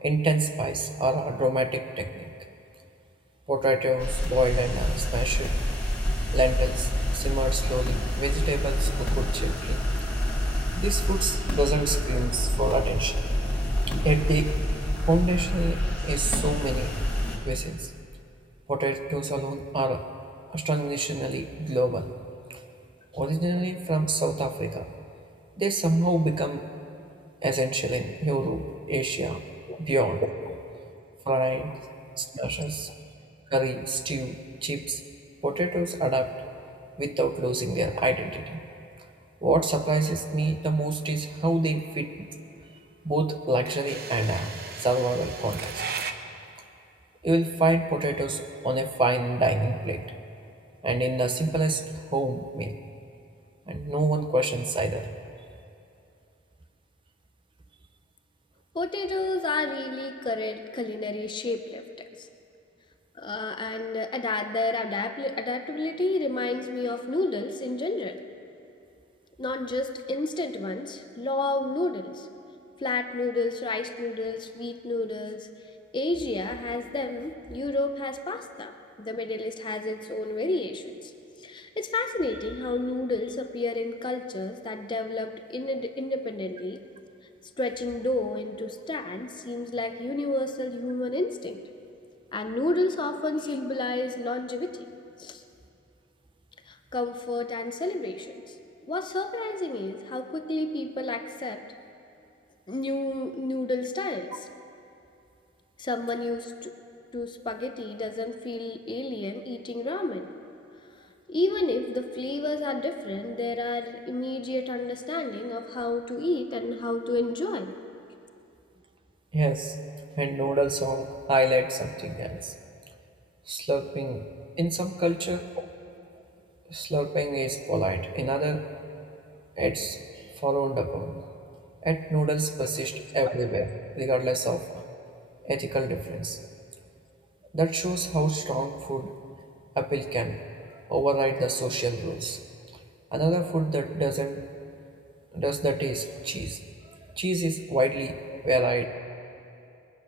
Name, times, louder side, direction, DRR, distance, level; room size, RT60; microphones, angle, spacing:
voice 1, 0.0-2.3 3.5-5.6 6.3-9.9 10.7-13.2 13.9-14.5 15.0-15.8 16.0-16.9 17.4-17.9 18.7-20.0 20.5-22.1 22.5-22.6 23.1-24.9 25.6-26.6 27.4-29.4 29.8-30.3 31.3-31.8 32.2-32.9 33.5-35.0 35.4-36.3 37.0-38.6 39.4-42.3 43.0-45.8 47.2-50.0 50.8-52.7 53.7-55.1 119.3-119.8 120.2-122.5 123.5-124.2 124.6-125.7 126.7-128.6 129.6-130.0 130.4-131.2 131.8-133.7 134.0-134.8 135.4-136.4 137.5-139.1 139.8-140.4 140.9-142.4 143.1-144.4 145.3-146.6 147.2-148.9, right 1 dB, 25° right, 8 dB, 0.6 m, -27 dB
sound 1, 4.0-17.4, equal, 5° left, 2.9 m, -27 dB
sound 2, 39.8-46.1, right 5 dB, 55° right, 0.8 m, -37 dB
voice 2, 58.7-62.3 63.2-68.2 69.4-72.3 72.8-75.5 75.9-81.1 81.4-86.8 87.6-91.6 92.3-94.9 95.2-95.4 96.7-98.5 98.9-101.7 102.7-104.5 105.8-106.7 107.1-110.3 111.3-117.7 132.9-133.0 148.3-148.4, left 2 dB, 25° left, 7 dB, 0.6 m, -30 dB
22.0 x 9.2 x 6.4 m, 2.6 s
head